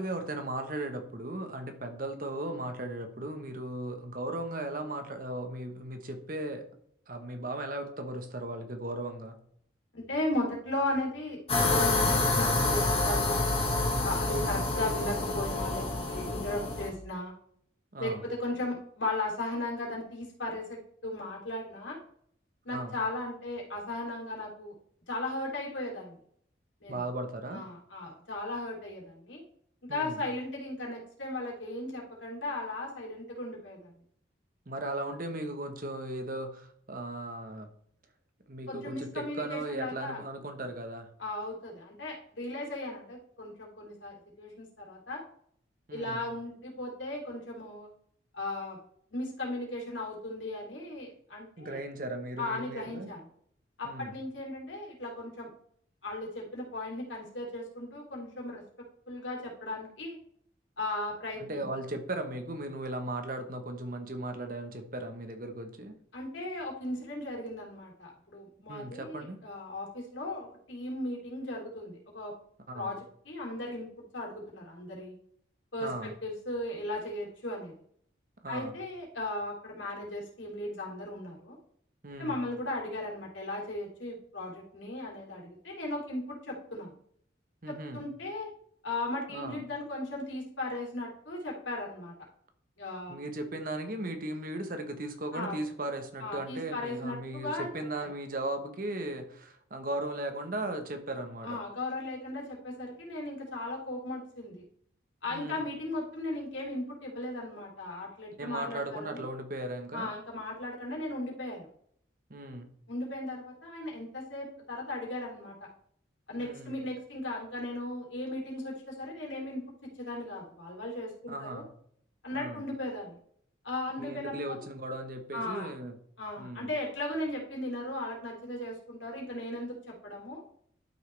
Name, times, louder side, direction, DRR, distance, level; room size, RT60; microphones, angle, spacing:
voice 1, 0.0-6.7 7.1-9.4 14.3-14.7 17.9-18.2 22.7-22.9 26.9-27.6 29.9-30.2 34.7-37.7 38.5-41.1 45.9-46.2 51.6-53.1 53.8-54.1 61.4-66.0 68.7-69.4 72.7-72.9 75.8-76.1 78.4-78.7 82.0-82.4 87.6-88.0 89.3-89.6 93.1-101.6 105.3-105.6 108.4-110.1 112.3-112.7 116.4-116.7 121.3-121.7 122.3-122.6 124.0-126.0 126.4-126.7, right 1 dB, 45° right, 6 dB, 1.2 m, -37 dB
voice 2, 9.9-13.5 14.0-17.3 18.0-22.0 22.6-24.7 25.1-26.2 26.8-27.0 27.5-29.4 29.9-33.9 38.7-40.2 41.2-45.2 45.9-47.9 48.3-48.8 49.1-51.8 52.4-53.3 53.8-55.5 56.0-58.6 59.1-60.2 60.8-61.6 66.1-72.3 72.7-75.1 75.7-77.7 78.5-81.6 82.2-86.9 87.7-88.5 88.8-92.1 92.8-93.2 95.3-95.6 96.2-97.7 98.0-98.1 101.4-104.6 105.2-109.2 109.9-111.7 112.9-115.7 116.3-121.6 122.2-123.2 123.6-124.6 125.3-125.7 126.2-130.4, left 2 dB, 85° left, -2 dB, 3.2 m, -37 dB
sound 1, 11.5-16.9, left 2 dB, 30° left, 1.8 m, -28 dB
11.5 x 6.4 x 3.4 m, 0.65 s
head